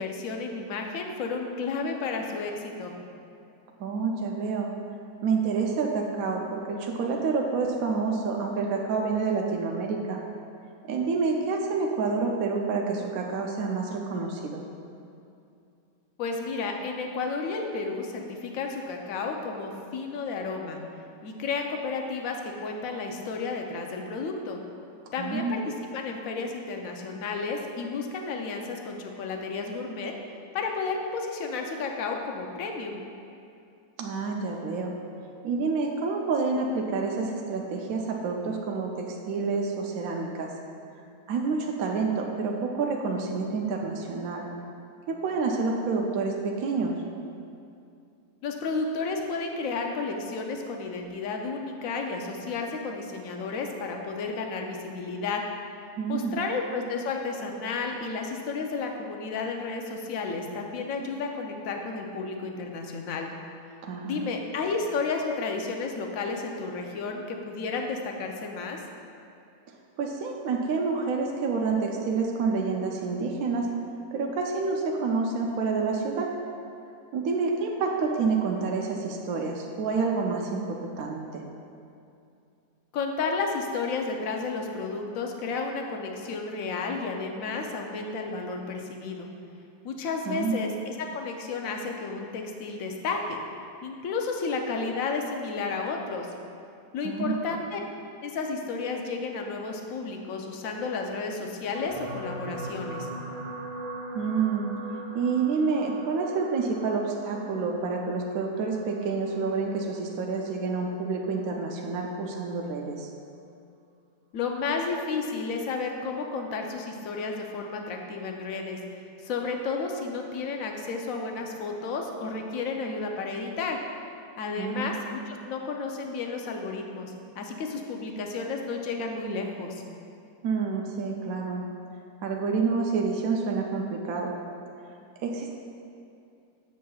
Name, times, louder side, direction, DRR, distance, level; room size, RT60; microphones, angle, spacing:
voice 1, 0.0-2.9 16.2-20.8 21.2-24.6 25.1-30.1 30.5-33.0 48.4-55.4 56.1-63.3 64.0-68.8 82.9-89.3 89.8-93.4 93.8-96.3 96.9-97.8 98.2-103.1 114.3-118.8 119.2-123.8 124.4-129.8, left 4 dB, 65° left, 2 dB, 0.9 m, -32 dB
voice 2, 3.8-4.7 5.2-10.2 10.8-14.6 25.2-25.6 34.0-34.9 35.4-40.5 41.3-44.5 45.1-47.0 56.0-56.3 63.8-64.3 70.0-73.7 74.1-76.3 77.1-80.6 81.0-81.4 90.3-90.6 97.0-97.3 104.1-104.7 105.1-113.1 124.6-125.0 130.4-131.6 132.2-134.3 135.2-135.5, right 4 dB, 70° right, 0 dB, 0.9 m, -28 dB
sound 1, 101.7-110.2 111.0-111.2 111.5-111.6, right 1 dB, 40° right, 1.4 m, -40 dB
7.3 x 7.2 x 2.3 m, 2.6 s
omnidirectional pair, 1.8 m